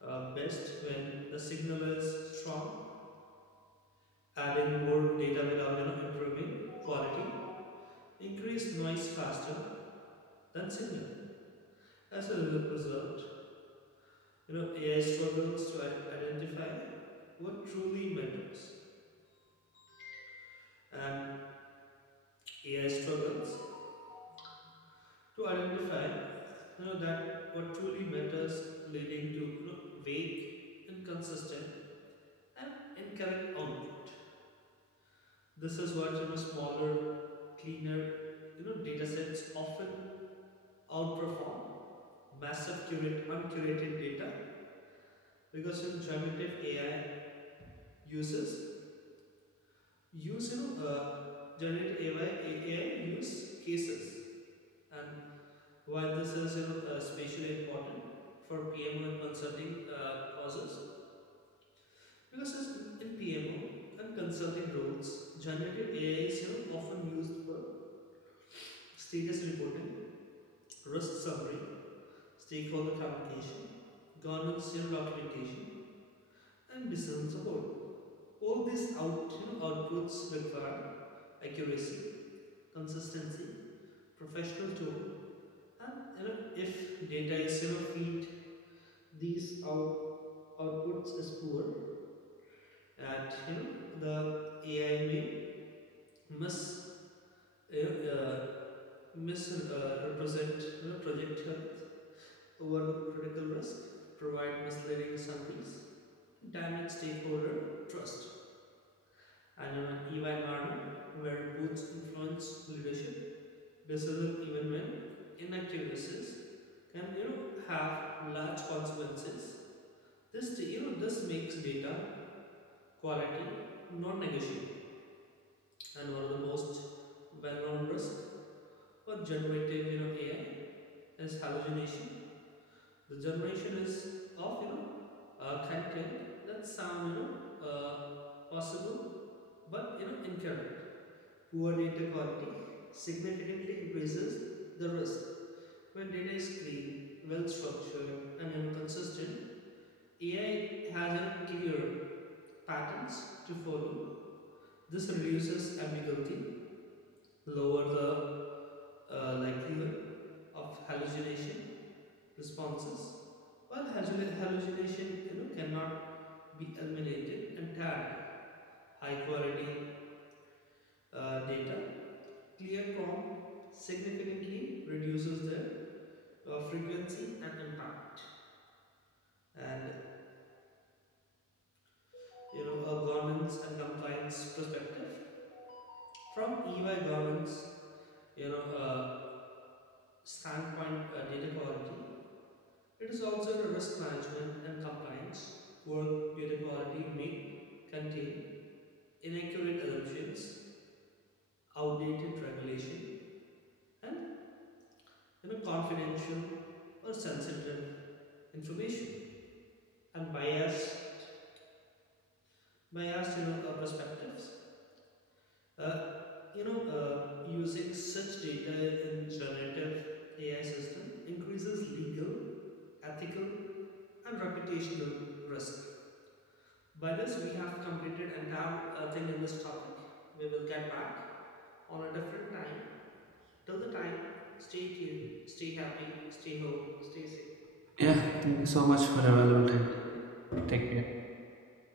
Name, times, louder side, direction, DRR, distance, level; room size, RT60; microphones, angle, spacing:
voice 1, 0.0-3.0 4.3-7.6 8.2-9.6 10.5-11.1 11.8-13.3 14.5-16.8 17.4-18.7 19.7-20.2 20.9-21.2 22.6-24.5 25.0-26.1 26.6-27.2 27.5-30.3 30.9-31.7 32.6-34.2 35.6-36.9 37.6-38.1 38.6-40.0 40.9-41.6 42.3-44.3 45.5-47.0 47.6-47.7 48.0-48.6 50.1-51.1 51.6-54.2 54.9-55.1 55.9-58.0 58.5-60.8 61.9-63.6 64.0-67.6 68.5-69.9 70.8-71.6 72.1-72.2 72.5-73.6 74.1-75.6 76.4-77.6 78.4-80.8 81.4-82.0 82.7-83.5 84.2-85.1 85.8-88.3 88.8-89.9 90.6-91.7 92.5-94.3 94.6-95.3 96.3-96.8 97.7-98.4 99.1-101.6 102.2-102.3 102.6-103.7 104.2-105.8 106.4-107.6 107.9-108.3 109.2-109.3 109.6-110.8 111.1-113.1 113.8-114.9 115.4-116.3 116.9-117.9 118.2-119.5 120.3-122.0 123.0-123.5 123.9-124.6 125.9-126.8 127.3-128.1 129.1-130.5 131.2-132.1 132.7-132.8 133.1-134.1 134.4-134.8 135.4-136.1 136.5-137.3 137.6-137.9 138.5-139.0 139.7-140.6 141.5-142.6 142.9-144.4 144.8-145.2 145.6-146.9 147.2-149.3 150.2-151.9 152.7-154.5 154.9-156.4 157.5-158.2 159.1-159.9 160.5-161.6 162.4-163.1 163.7-165.9 166.5-168.1 169.0-169.8 171.1-171.8 172.6-173.2 173.7-175.7 176.4-178.3 179.5-179.9 182.1-187.6 188.4-189.0 190.2-192.0 193.0-195.5 195.8-197.4 197.9-198.4 199.2-200.6 201.7-203.0 204.0-204.2 205.4-206.5 207.0-207.8 208.5-209.1 210.1-211.3 212.9-214.5 215.8-216.0 216.5-217.2 217.4-220.0 220.4-222.3 223.0-223.5 224.2-225.2 225.4-225.7 226.9-230.0 230.3-231.1 231.9-232.8 233.7-234.2 234.7-237.4 238.2-238.6 239.1-239.7 240.0-240.1 240.5-240.8, left 1 dB, 55° left, -3 dB, 1.2 m, -38 dB
voice 2, 238.0-239.8 240.7-241.0, right 2 dB, 60° right, 2 dB, 0.6 m, -27 dB
8.9 x 4.2 x 3.0 m, 2.5 s
head